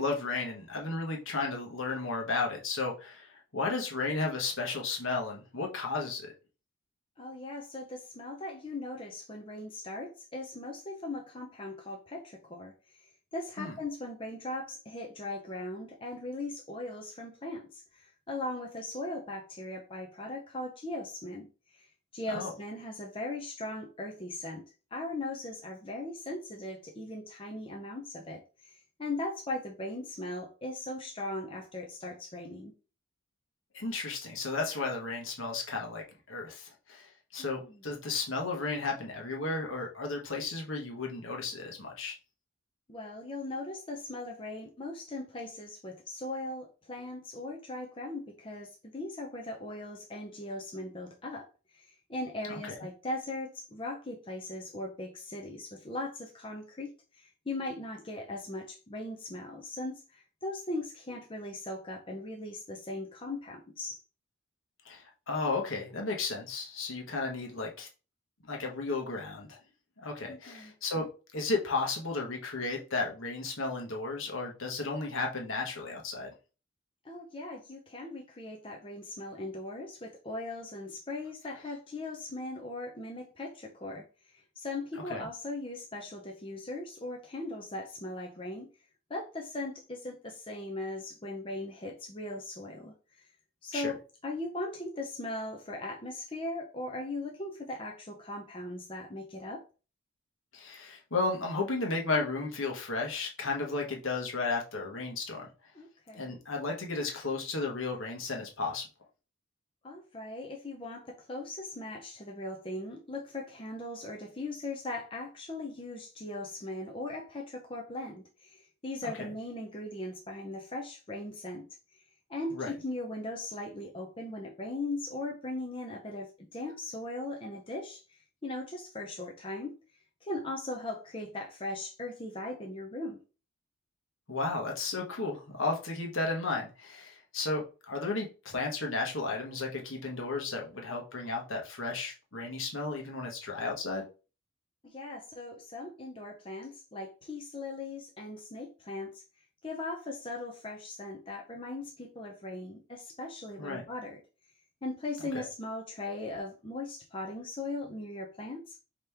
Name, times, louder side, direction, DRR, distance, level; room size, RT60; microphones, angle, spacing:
voice 1, 0.0-6.3 13.6-13.7 22.3-22.5 33.7-42.1 52.5-52.7 64.8-67.9 68.4-69.6 70.0-76.3 85.1-85.3 93.7-93.9 100.5-105.5 106.2-108.9 122.5-122.7 134.3-144.0 153.6-153.8 155.3-155.4, left 3 dB, 65° left, 0 dB, 1.2 m, -34 dB
voice 2, 7.2-24.6 24.9-32.7 37.4-37.8 42.9-64.0 70.3-70.7 77.0-88.7 89.1-93.3 93.6-94.0 94.2-99.6 105.7-106.4 109.8-121.7 121.9-122.0 122.3-129.7 130.2-133.2 144.8-149.2 149.6-154.2 154.8-158.8, left 2 dB, 25° left, 0 dB, 0.6 m, -39 dB
5.1 x 3.0 x 3.4 m, 0.33 s
head